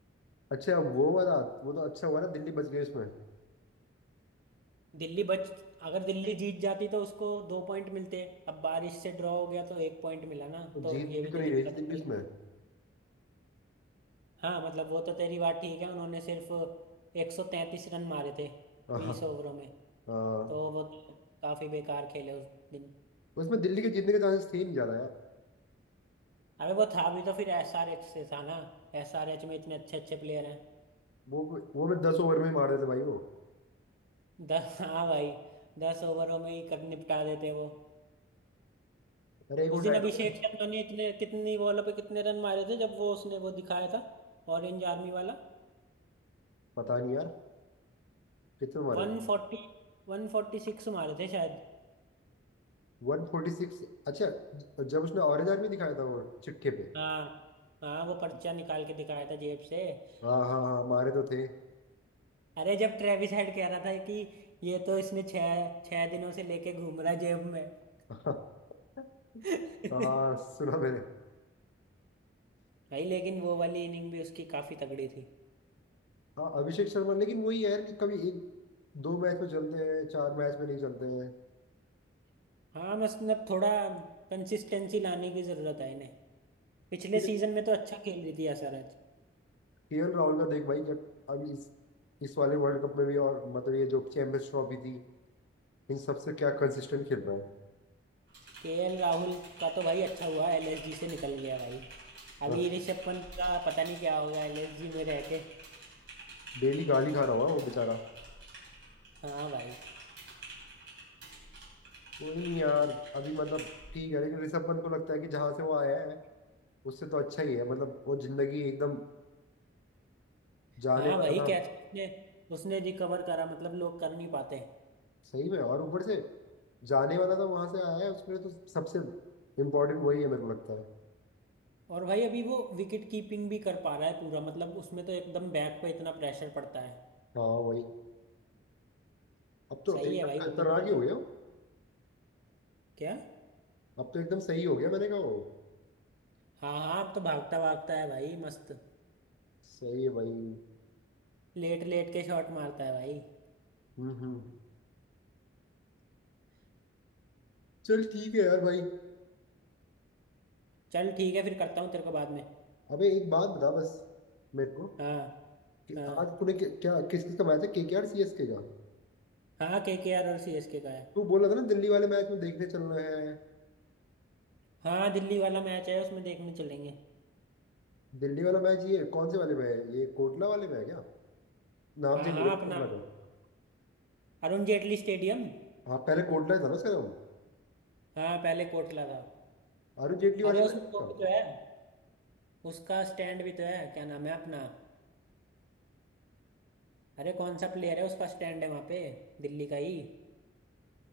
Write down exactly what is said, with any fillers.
अच्छा वो वाला, वो तो अच्छा हुआ ना दिल्ली बच गई उसमें। दिल्ली बच अगर दिल्ली जीत जाती तो उसको दो पॉइंट मिलते। अब बारिश से ड्रॉ हो गया तो एक पॉइंट मिला ना, तो तो जीत ये भी भी तो तो नहीं गई थी दिक्कत दिल्ली थी। उसमें। हाँ मतलब वो तो तेरी बात ठीक है, उन्होंने सिर्फ एक सौ तैंतीस रन मारे थे बीस हाँ। ओवरों में। तो हाँ। वो तो काफी बेकार खेले उस दिन। उसमें दिल्ली के जीतने के चांसेस थे ही नहीं ज्यादा यार। अरे वो था भी तो फिर एस आर एच से था ना। एस आर एच में इतने अच्छे अच्छे प्लेयर हैं। वो वो में दस ओवर में ही मार देते भाई वो। दस, हाँ भाई, दस ओवरों में ही कर निपटा देते वो। अरे एक उस और दिन ट्राई। अभिषेक शर्मा ने इतने कितनी बॉलों पे कितने रन मारे थे जब वो उसने वो दिखाया था, ऑरेंज आर्मी वाला। पता नहीं यार कितने मारे थे। One forty, one forty six मारे थे शायद। One forty six. अच्छा, जब उसने ऑरेंज आर्मी दिखाया था वो चिट्ठे पे। हाँ हाँ, वो पर्चा निकाल के दिखाया था जेब से। हाँ हाँ हाँ, मारे तो थे। अरे जब ट्रेविस हेड कह रहा था कि ये तो इसने छह छह दिनों से लेके घूम रहा है जेब में। हाँ सुना मैंने। भाई लेकिन वो वाली इनिंग भी उसकी काफी तगड़ी थी। हाँ अभिषेक शर्मा, लेकिन वही है यार कि कभी एक दो मैच में चलते हैं, चार मैच में नहीं चलते हैं। हाँ मतलब थोड़ा कंसिस्टेंसी लाने की जरूरत है इन्हें। पिछले सीजन में तो अच्छा खेल रही थी एसआरएच। के एल राहुल का देख भाई, जब अभी इस इस वाले वर्ल्ड कप में भी, और मतलब ये जो चैंपियंस ट्रॉफी थी, इन सबसे क्या कंसिस्टेंट खेल रहा है। के एल राहुल का तो भाई अच्छा हुआ एल एस जी से निकल गया भाई। अभी हाँ, ऋषभ पंत का पता नहीं क्या होगा एल एस जी में रह के। डेली गाली खा रहा हुआ वो बेचारा। हाँ भाई। कोई नहीं यार, अभी मतलब ठीक है, लेकिन ऋषभ पंत को लगता है कि जहां से वो आया है उससे तो अच्छा ही है, मतलब वो जिंदगी एकदम जाने हाँ भाई माना। कैच उसने उसने रिकवर करा, मतलब लोग कर नहीं पाते। सही में, और ऊपर से जाने वाला था वहां से आया है, उसके लिए तो सबसे इम्पोर्टेंट वही है मेरे को लगता है। और भाई अभी वो विकेट कीपिंग भी कर पा रहा है पूरा, मतलब उसमें तो एकदम बैक पे इतना प्रेशर पड़ता है। हाँ वही। अब तो सही है एकदम भाई वो तो खतरनाक ही हो गया वो। क्या। अब तो एकदम सही हो गया मैंने कहा वो। हाँ हाँ, अब तो भागता भागता है भाई मस्त। सही है भाई। लेट लेट के शॉट मारता है भाई। हम्म हम्म। चल ठीक है यार भाई। चल ठीक है, फिर करता हूँ तेरे को बाद में। अबे एक बात बता बस मेरे को, हाँ कि आज हाँ तूने क्या क्या- किस किस का मैच है, के के आर सी एस के का। हाँ, के के आर और सी एस के का है। तू बोला था ना दिल्ली वाले मैच में देखने चलना है। हाँ दिल्ली वाला मैच है, उसमें देखने चलेंगे। दिल्ली वाला मैच ये कौन से वाले में है, ये कोटला वाले में है क्या। नाम हाँ चेंज हो हाँ, गया अपना कोटला का। अरुण जेटली स्टेडियम। हाँ पहले कोटला ही था ना उसका नाम। हाँ पहले कोटला था। अरुण जेटली वाले अरे का उसमें वो भी तो था। है, उसका स्टैंड भी तो है, क्या नाम है अपना। अरे कौन सा प्लेयर है उसका स्टैंड है वहाँ पे, दिल्ली का ही।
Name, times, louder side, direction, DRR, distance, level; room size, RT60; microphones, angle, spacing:
voice 1, 0.5-3.2 10.7-12.3 18.9-19.2 20.1-20.5 23.4-25.1 31.3-33.2 39.5-40.0 46.8-47.3 48.6-49.1 53.0-53.7 54.1-56.9 60.2-61.5 68.1-68.4 69.0-69.1 69.3-69.4 69.9-71.1 76.4-78.4 78.9-81.3 89.9-91.0 91.3-91.6 92.2-95.0 95.9-97.5 102.5-102.6 106.5-108.0 112.2-113.7 113.9-116.2 116.8-119.0 120.8-121.5 125.3-126.3 126.8-129.1 129.6-130.9 137.3-137.9 139.9-141.2 144.0-145.4 149.8-150.6 154.0-154.5 157.8-158.9 162.9-163.9 164.5-164.9 165.9-168.7 171.2-173.4 178.1-181.0 182.0-183.0 185.9-187.1 190.0-190.7 191.0-191.1, left 3 dB, 75° left, 11 dB, 0.6 m, -30 dB
voice 2, 4.9-5.5 5.8-11.5 11.9-12.0 14.4-16.7 17.1-18.5 19.0-19.7 20.5-20.9 21.4-22.9 26.6-30.6 34.4-35.4 35.8-37.8 39.7-44.0 44.5-45.4 48.9-49.7 50.1-51.6 56.9-57.3 57.8-60.0 62.6-64.3 64.6-67.7 69.4-70.1 72.9-75.2 82.7-86.1 86.9-88.9 98.6-101.9 102.4-105.5 109.2-109.8 121.0-121.6 121.9-122.1 122.5-124.7 131.9-136.9 139.9-141.0 143.0-143.2 146.6-148.8 151.6-153.2 160.9-162.4 165.0-165.3 166.0-166.2 169.6-171.0 174.8-176.9 182.2-182.8 184.4-185.5 188.2-189.2 190.4-191.6 192.6-194.7 197.2-200.1, right 3 dB, 50° right, 9 dB, 0.6 m, -33 dB
Typing, 98.3-114.0, right 2 dB, 70° right, 3.3 m, -49 dB
17.0 x 6.1 x 4.3 m, 1.2 s
head